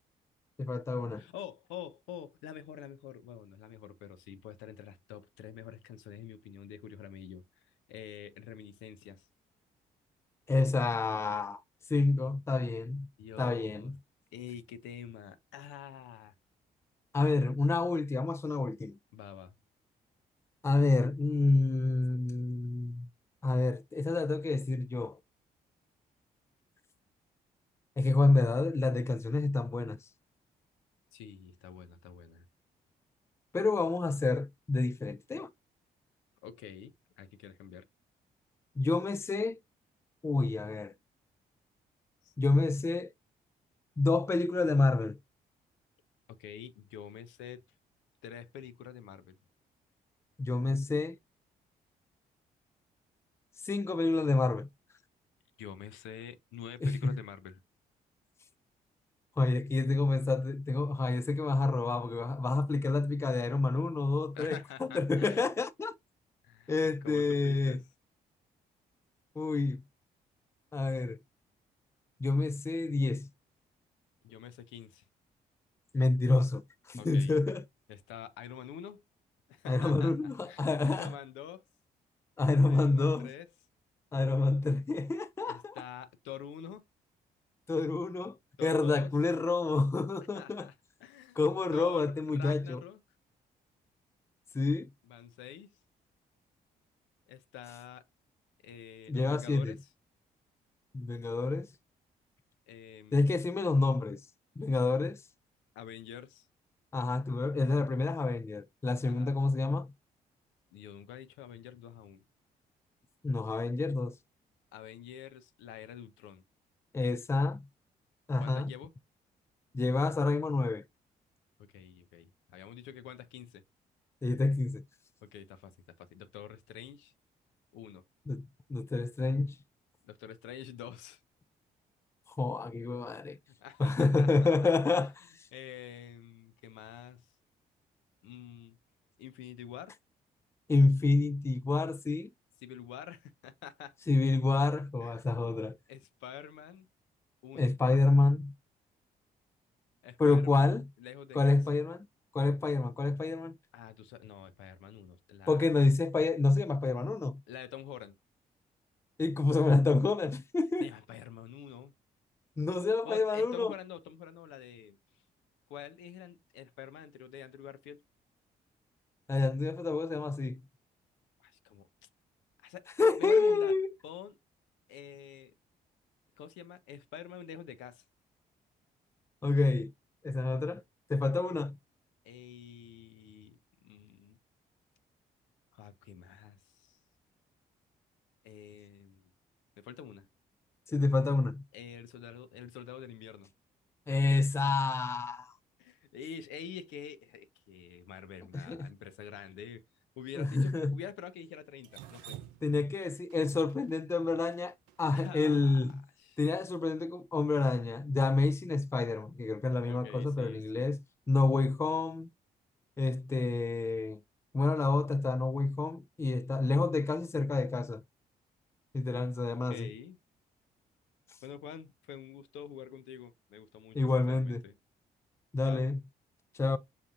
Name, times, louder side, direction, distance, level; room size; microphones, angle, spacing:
voice 1, 0.6-1.2 10.5-11.6 11.9-13.1 13.4-14.0 17.1-19.0 20.6-23.1 23.4-25.2 28.0-30.0 33.5-35.5 38.8-39.6 40.2-40.9 42.4-43.1 44.0-45.2 50.4-51.2 53.6-54.7 56.8-57.2 59.4-65.9 66.7-67.8 69.4-69.8 70.7-71.2 72.2-73.3 75.9-76.6 76.9-77.6 79.7-81.1 82.4-83.3 84.1-85.7 87.7-90.7 91.4-92.8 94.5-94.9 99.1-99.7 100.9-101.7 103.1-104.2 104.6-105.2 106.9-109.9 113.2-114.1 116.9-117.6 118.3-118.7 119.7-120.8 124.2-124.8 128.3-128.4 128.7-129.6 132.3-133.4 133.8-135.3 140.7-142.3 144.1-145.8 147.5-148.5 150.2-150.8 151.3-152.0 152.3-153.5 155.5-157.4 159.2-160.9 162.6-163.7 169.3-170.6 173.0-173.9 179.4-179.9 180.2-180.8 181.1-181.8 190.9-191.6 194.1-195.5 198.5-198.9 200.4-201.0 202.6-206.0 206.4-212.3 213.0-214.2 214.5-218.0 218.9-219.9 223.9-224.6 225.5-226.0 226.5-226.8, left 3 dB, 15° left, 0.4 m, -28 dB
voice 2, 1.2-7.4 7.9-9.3 13.2-13.9 14.3-16.3 19.1-19.5 31.1-32.5 36.4-37.9 42.2-42.3 46.4-47.6 48.2-49.4 55.6-57.6 64.3-65.5 66.4-66.8 67.0-67.8 74.2-75.0 77.0-77.4 77.9-79.0 79.5-80.1 80.4-81.6 82.6-83.5 85.5-86.9 88.6-89.1 90.3-90.7 91.0-91.4 91.7-93.0 95.1-95.7 97.3-98.1 98.6-99.8 102.7-103.2 105.8-106.5 109.0-109.3 110.7-112.2 114.7-116.4 118.4-118.9 121.7-123.6 125.3-127.1 127.7-128.0 130.0-131.2 133.5-134.3 134.9-135.0 135.5-137.3 138.2-138.8 139.2-139.9 142.6-143.9 145.0-145.1 145.9-146.9 147.4-147.7 150.0-150.7 151.0-151.6 153.7-155.6 157.5-158.1 160.8-161.9 163.0-165.0 165.7-168.0 171.4-172.1 172.6-172.9 173.2-173.7 174.0-174.3 174.9-175.5 176.4-178.0 182.2-184.4 185.7-187.0 188.4-189.3 189.8-190.3 191.7-193.5 195.8-199.8 200.2-202.4 205.1-205.8 206.2-206.4 209.9-210.9 219.5-220.2 221.4-224.7 225.6-225.9, left 9 dB, 70° left, 0.5 m, -47 dB
Drip, 201.8-206.0, right 12 dB, 80° right, 0.5 m, -50 dB
5.7 x 2.5 x 2.5 m
hypercardioid pair, 45°, 21 cm